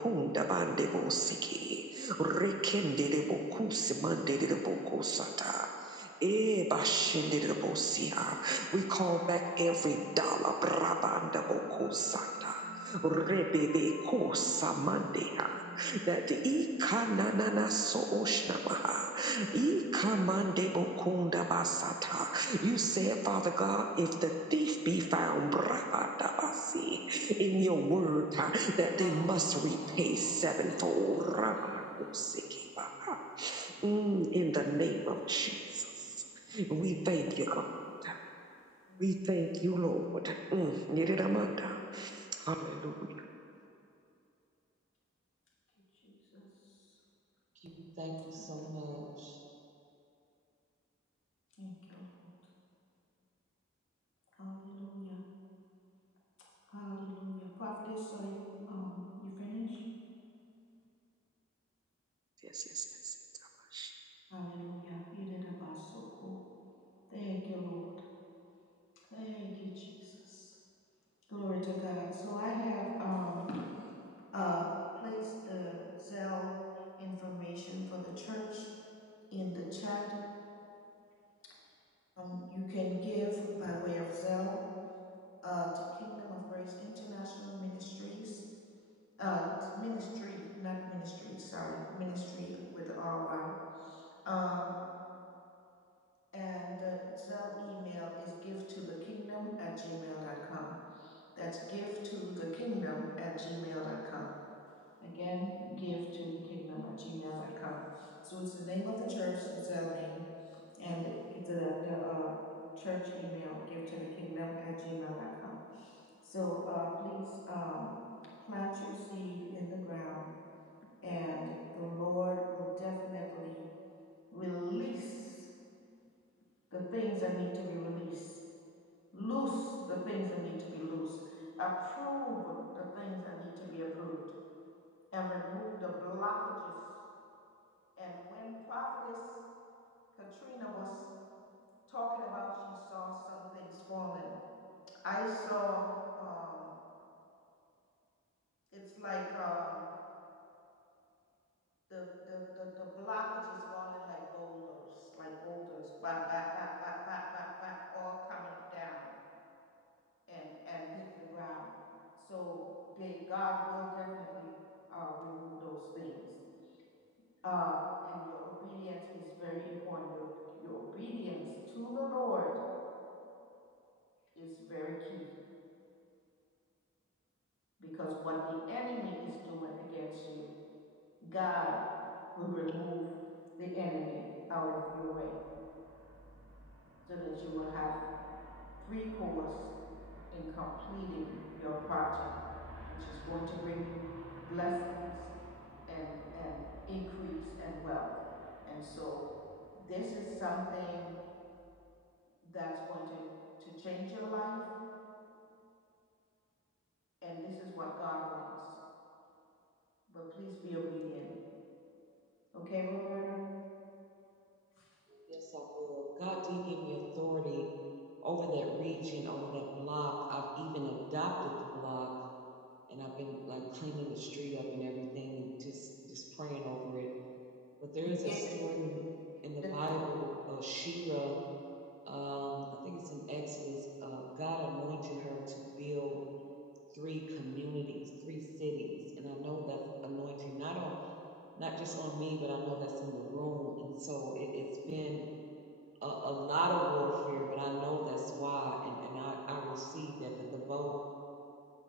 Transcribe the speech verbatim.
Kunda bande bosiki, rekende de bokusi mande de bokosata. E bashinde de bosia. We call back every dollar. Brabanda bokosata. Rebebe kosa mandeha. That ikanana so oshnamaha. Ikamande bokunda basata. You said, Father God, if the thief be found brabanda basi in your word, that they must repay sevenfold. Mm, in the name of Jesus. We thank you, God. We thank you, Lord. Mm. Hallelujah. Jesus. Thank you so much. Thank you, Lord. Hallelujah. Hallelujah. Prophetess, are you um you finished? Yes, yes, yes. Hallelujah. Thank you, Lord. Thank you, Jesus. Glory to God. So I have um uh placed the Zelle information for the church in the chat. Um, you can give by way of Zelle uh to Kingdom of Grace International Ministries. Uh, ministry, not ministry. Sorry, ministry with the R Y. Um, and the Zelle email is give to the kingdom at gmail dot com. That's give to the kingdom at gmail dot com. Again, give to the kingdom at gmail dot com. So it's the name of the church, the Zelle name, and the the, the uh, church email, give to the kingdom at gmail dot com. So uh, please um, plant your seed in the ground, and the Lord will definitely release the things that need to be released, loose the things that need to be loose, approve the things that need to be approved, and remove the blockages. And when Prophetess Katrina was talking about she saw some things falling, I saw um it's like um the the the, the blockages falling like boulders, like boulders, bap, bap, bap, bap, bap, bap, bap, all coming down and and hit the ground. So they God will definitely uh remove those things. Uh and your obedience is very important. Your your obedience to the Lord is very key, because what the enemy is doing against you, God will remove the enemy out of your way, so that you will have free course in completing your project, which is going to bring you blessings and and increase and wealth. And so this is something that's going to to change your life, and this is what God wants. But please be obedient. Okay, Roberta? Yes, I will. God did give me authority over that region, over that block. I've even adopted the block, and I've been like cleaning the street up and everything, and just just praying over it. But there is a story in, in the Bible of Shira. Um, I think it's in Exodus. Uh, God anointed her to build three communities, three cities, and I know that's anointing not on, not just on me, but I know that's in the room. And so it, it's been a, a lot of warfare, but I know that's why, and and I I receive that that the boat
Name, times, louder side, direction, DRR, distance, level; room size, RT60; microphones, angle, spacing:
voice 1, 0.0-36.1 36.5-38.2 39.0-42.9 62.4-63.1 63.7-63.9, right 2 dB, 20° right, 5 dB, 0.4 m, -32 dB
sound 1, 8.9-21.7, left 2 dB, 50° left, 0.9 m, -48 dB
sound 2, 28.6-28.7 29.0-36.9 37.1-38.3, left 1 dB, 30° left, 2.1 m, -51 dB
voice 2, 46.0-46.5 48.4-48.5 51.6-52.1 54.4-55.2 56.7-59.9 64.3-66.4 67.1-67.9 69.1-70.5 71.3-73.9 74.3-74.7 74.9-76.5 77.0-78.7 79.3-80.1 82.2-84.6 85.4-88.4 89.2-94.8 96.3-104.3 105.0-110.2 110.5-112.3 112.8-117.9 118.4-120.3 121.0-123.6 124.3-125.5 126.7-128.3 129.1-134.2 135.1-136.7 138.0-139.2 140.2-141.0 141.9-144.3 145.0-146.7 148.7-149.9 151.9-159.1 160.3-161.7 162.3-162.6 163.0-164.5 164.9-166.3 167.4-170.3 170.6-172.5 174.4-175.3 177.8-180.5 181.2-181.8 182.4-183.1 183.6-185.3 187.1-188.0 188.8-189.6 190.3-192.3 192.9-194.0 194.4-195.1 195.9-198.1 198.6-199.3 199.8-201.1 202.4-203.3 203.6-204.7 207.2-208.7 210.1-211.3 212.5-213.4 228.2-228.4 229.6-229.7, left 1 dB, 85° left, -4 dB, 1.8 m, -40 dB
voice 3, 47.6-49.4 215.3-217.7 218.2-222.1 222.9-227.1 227.8-229.0 229.4-231.4 232.1-236.2 236.9-240.9 241.6-245.2 246.0-250.9, right 1 dB, 35° right, 1 dB, 0.9 m, -39 dB
Aircraft, 184.7-201.9, right 1 dB, 85° right, 1.3 m, -53 dB
8.3 x 4.5 x 7.2 m, 2.7 s
head